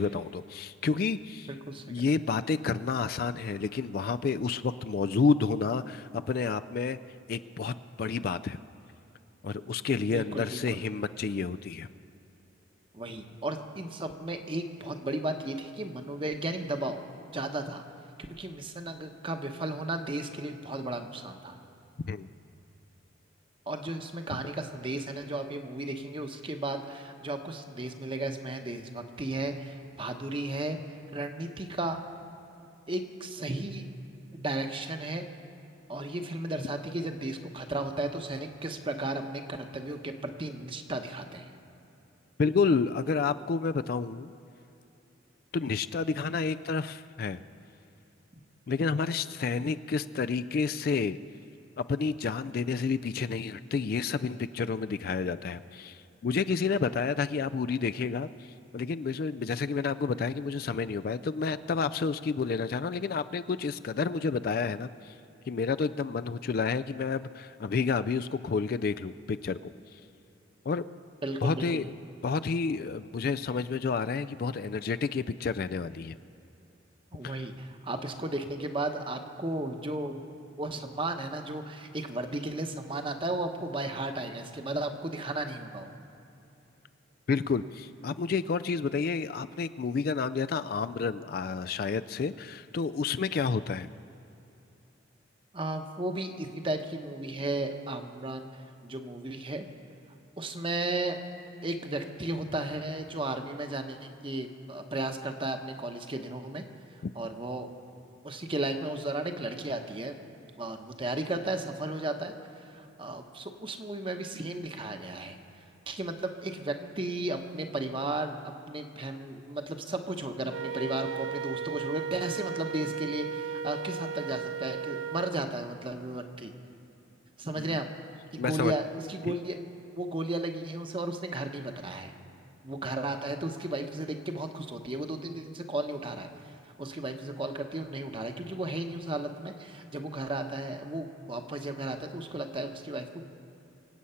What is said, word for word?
बताऊं तो, क्योंकि ये बातें करना आसान है लेकिन वहाँ पे उस वक्त मौजूद होना अपने आप में एक बहुत बड़ी बात है और उसके लिए अंदर से हिम्मत चाहिए होती है। वही, और इन सब में एक बहुत बड़ी बात ये थी कि मनोवैज्ञानिक दबाव ज़्यादा था, क्योंकि मिशन का विफल होना देश के लिए बहुत बड़ा नुकसान था। हम्म, और जो इसमें कहानी का संदेश है ना, जो आप ये मूवी देखेंगे उसके बाद जो आपको संदेश मिलेगा इसमें है देशभक्ति है, बहादुरी है, रणनीति का एक सही डायरेक्शन है। और ये फिल्म दर्शाती है कि जब देश को खतरा होता है तो सैनिक किस प्रकार अपने कर्तव्यों के प्रति निष्ठा दिखाते हैं। बिल्कुल, अगर आपको मैं बताऊं तो निष्ठा दिखाना एक तरफ है, लेकिन हमारे सैनिक किस तरीके से अपनी जान देने से भी पीछे नहीं हटते, ये सब इन पिक्चरों में दिखाया जाता है। मुझे किसी ने बताया था कि आप उरी देखिएगा, लेकिन मुझे, जैसा कि मैंने आपको बताया कि मुझे समय नहीं हो पाया, तो मैं तब आपसे उसकी वो लेना चाह रहा हूँ। लेकिन आपने कुछ इस कदर मुझे बताया है ना कि मेरा तो एकदम मन हो चुका है कि मैं अब अभी का अभी उसको खोल के देख लूँ पिक्चर को। और बिल्कुल बहुत ही बिल्कुल बहुत ही मुझे समझ में जो आ रहा है कि बहुत एनर्जेटिक ये पिक्चर रहने वाली है। वही, आप इसको देखने के बाद आपको जो वो सम्मान है ना, जो एक वर्दी के लिए सम्मान आता है, वो आपको बाय हार्ट आएगा। इसके बाद आपको दिखाना नहीं होगा वो। बिल्कुल। आप मुझे एक और चीज़ बताइए, आपने एक मूवी का नाम दिया था आमरन आ, शायद से, तो उसमें क्या होता है? आ, वो भी इसी टाइप की मूवी है आमरान, जो मूवी है उसमें एक व्यक्ति होता है जो आर्मी में जाने की प्रयास करता है अपने कॉलेज के दिनों में, और वो उसी के लाइफ में उस दौरान एक लड़की आती है और वो तैयारी करता है, सफल हो जाता है। अ, सो उस मूवी में भी सेम दिखाया गया है कि मतलब एक व्यक्ति अपने परिवार, अपने फैम मतलब सब कुछ छोड़कर, अपने परिवार को, अपने दोस्तों को छोड़कर कैसे मतलब देश के लिए अ, किस हद तक जा सकता है कि मर जाता है। मतलब वो व्यक्ति, समझ रहे हैं आप कि मैं समझ गोलियां, उसकी गोलियां, वो गोलियां लगी हैं उसे और उसने घर नहीं बताया है। वो घर आता है तो उसकी वाइफ उसे देख के बहुत खुश होती है। वो दो तीन दिन से कॉल नहीं उठा रहा है, उसकी वाइफ उसे कॉल करती है और नहीं उठा रहा है, क्योंकि वो है ही नहीं उस हालत में। जब वो घर आता है, वो वापस जब घर आता है तो उसको लगता है उसकी वाइफ को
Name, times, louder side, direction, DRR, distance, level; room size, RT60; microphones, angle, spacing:
voice 1, 0.0-1.5 1.9-7.0 7.3-8.6 9.4-11.9 22.1-22.3 24.3-24.4 42.4-44.3 45.5-47.4 48.7-51.2 51.8-58.3 58.7-65.1 65.5-69.7 70.7-70.8 71.4-71.9 72.2-76.1 77.2-77.4 87.3-93.9 107.0-107.1 127.6-127.8 128.4-128.7, left 5 dB, 50° left, 13 dB, 0.3 m, -30 dB
voice 2, 1.5-2.0 10.1-10.8 12.9-17.1 17.3-17.8 18.4-21.6 23.7-30.8 31.1-32.0 32.9-33.8 34.3-35.2 35.9-39.4 39.7-41.5 71.2-71.9 77.1-80.2 80.6-85.9 95.5-99.7 100.4-101.2 101.6-106.6 106.9-107.7 108.2-110.1 110.6-115.4 115.9-126.5 127.4-127.9 128.3-129.6 129.9-132.1 132.6-143.2, right 2 dB, 25° right, 6 dB, 0.9 m, -34 dB
Wind instrument woodwind instrument, 120.5-125.3, right 6 dB, 85° right, 0.5 m, -35 dB
24.5 x 8.6 x 5.7 m, 2.8 s
head